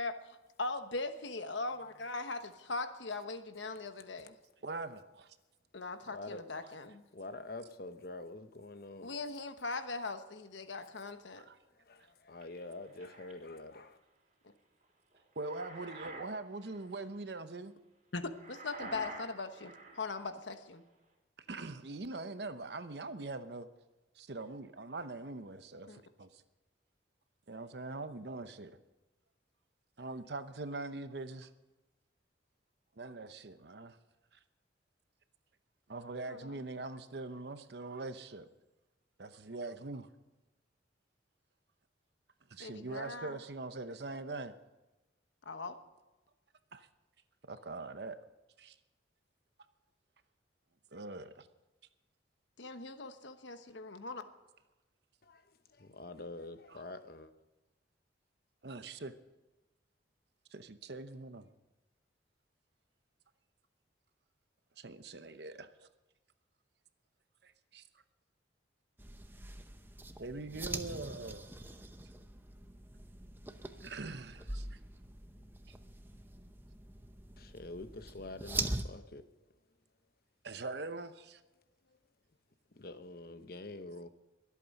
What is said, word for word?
Oh, Biffy. Oh, my God. I had to talk to you. I waved you down the other day. What happened? No, I'll talk why to you in the back end. Why the app so dry? What's going on? We and he in private house that he did got content. Oh, yeah. I just heard about it. Well, what happened? What happened? What you waving me down to? It's nothing bad. It's not about you. Hold on. I'm about to text you. You know, ain't nothing about I mean, I don't be having no shit on me, on my name anyway, so that's mm-hmm. what you know what I'm saying? I don't be doing shit. I don't be talking to none of these bitches. None of that shit, man. Don't forget ask me, nigga, I'm still, I'm still in a relationship. That's what you ask me. Shit, you ask her, she gonna say the same thing. Hello? Fuck all that. Good. Damn, Hugo still can't see the room. Hold on. A lot of practice. Oh, shit. Shit, she texted me. No. She ain't seen it yet. Baby girl. Shit, we could slide in the pocket. That's right, man. The um, game rule.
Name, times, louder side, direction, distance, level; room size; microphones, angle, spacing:
voice 1, 0.0-4.4 5.7-7.0 9.0-11.4 14.4-14.5 18.1-20.8 25.9-26.0 36.3-36.6 42.6-43.4 45.4-45.8 52.6-54.2, left 3 dB, 75° left, 1.1 m, -40 dB
voice 2, 4.6-5.4 6.6-6.7 11.4-11.6 15.4-17.7 21.5-23.7 24.2-26.4 27.5-28.7 30.0-31.5 33.0-34.0 35.9-38.5 39.2-40.1 42.5-44.5 46.7-46.9 47.5-48.2 48.6-48.7 50.9-51.5 56.7-56.8 58.6-59.1 60.5-61.5 64.8-65.7 67.4-67.8 70.2-71.5 73.8-74.8 75.7-75.8 80.4-81.4, right 3 dB, 60° right, 0.8 m, -43 dB
voice 3, 6.1-6.4 7.1-9.1 11.9-13.9 55.3-55.4 55.8-57.3 77.4-79.2 82.8-84.1, left 2 dB, 50° left, 0.9 m, -46 dB
sound 1, 12.4-13.3 15.1-16.3 16.6-16.9 18.4-20.1, right 2 dB, 40° right, 3.4 m, -48 dB
sound 2, 69.0-78.8, right 2 dB, 10° right, 0.7 m, -43 dB
22.5 x 8.5 x 5.3 m
head